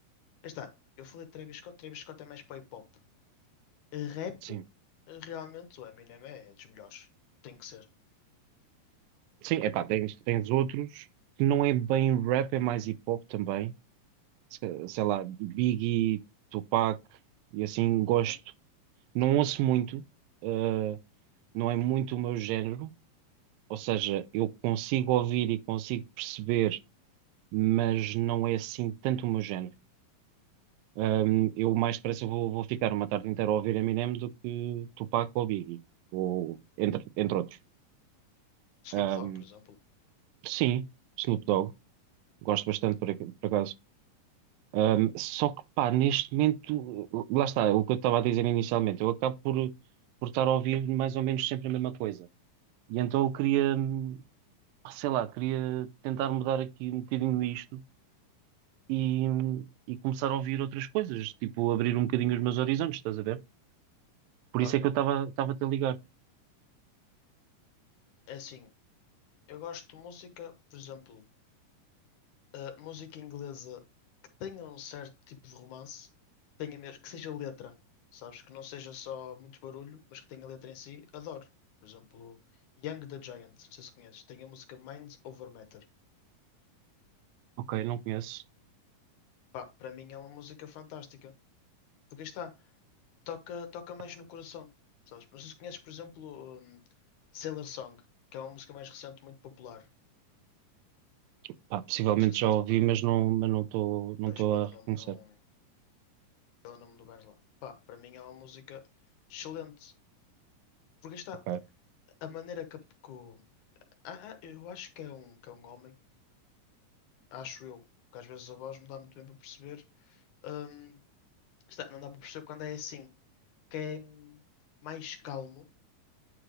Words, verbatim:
Aí está, eu falei de Travis Scott, Travis Scott é mais para hip hop. Rap, sim, realmente o Eminem é dos melhores. Tem que ser. Sim, é pá, tens, tens outros que não é bem rap, é mais hip hop também. Se- Sei lá, Biggie, Tupac e assim gosto. Não ouço muito, eh, não é muito o meu género, ou seja, eu consigo ouvir e consigo perceber, mas não é assim tanto o meu género. Um, eu mais depressa vou, vou ficar uma tarde inteira a ouvir Eminem do que Tupac ou Biggie, ou entre, entre outros. Snoop Dogg, por Um, exemplo. sim, Snoop Dogg, gosto bastante por, ac- por acaso. Um, só que pá, neste momento, lá está, o que eu estava a dizer inicialmente, eu acabo por, por estar a ouvir mais ou menos sempre a mesma coisa. E então eu queria, hum, pá, sei lá, queria tentar mudar aqui um bocadinho isto e, e começar a ouvir outras coisas, tipo abrir um bocadinho os meus horizontes, estás a ver? Por isso é Claro. que eu estava estava-te a ligar. É assim, eu gosto de música, por exemplo, a música inglesa que tenha um certo tipo de romance, tenha mesmo, que seja letra, sabes? Que não seja só muito barulho, mas que tenha letra em si, adoro. Por exemplo, Young the Giant, não sei se conheces, tem a música Mind Over Matter. Ok, não conheço. Pá, para mim é uma música fantástica. Porque aí está, toca, toca mais no coração, sabes? Não sei se conheces, por exemplo, um, Sailor Song, que é uma música mais recente, muito popular. Pá, Não sei possivelmente se já já ouviste ouvi, falar. mas não mas não estou não Pois, estou a pelo nome reconhecer. não, pelo nome do gajo lá. Pá, para mim é uma música excelente. Porque aí está, Ok. a maneira que, que o- ah, ah, eu acho que é um, que é um homem, acho eu, porque às vezes a voz não dá muito bem para perceber. Hum, está, não dá para perceber quando é assim, que é mais calmo,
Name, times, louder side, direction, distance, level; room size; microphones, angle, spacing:
voice 1, 0.4-2.9 3.9-4.6 5.1-7.1 7.4-7.9 18.2-18.3 38.8-39.8 64.6-64.9 68.3-68.7 69.5-71.2 72.5-73.8 74.4-76.1 76.6-77.8 78.1-81.5 81.8-82.4 82.8-85.9 89.5-91.4 92.1-92.7 93.3-94.7 95.1-96.8 97.3-98.0 98.3-99.9 102.2-102.8 104.3-105.4 106.6-108.9 109.3-109.9 111.0-111.4 112.2-113.4 114.0-116.0 117.3-117.8 118.1-121.0 121.7-123.1 123.7-124.4 124.8-125.7, left 9 dB, 70° left, 2.1 m, -44 dB
voice 2, 9.4-11.1 11.4-13.7 14.6-16.2 16.5-17.0 17.5-18.4 19.2-20.0 20.4-21.0 21.5-22.9 23.7-26.8 27.5-29.7 31.0-35.8 36.1-37.5 38.9-39.4 40.4-40.8 41.2-41.7 42.4-43.7 44.7-49.7 50.2-52.3 52.9-54.2 54.9-57.8 58.9-63.4 64.5-66.0 87.7-88.4 101.7-105.2 111.5-111.6, right 13 dB, 90° right, 2.3 m, -29 dB
9.4 x 3.2 x 3.8 m
omnidirectional pair, 3.9 m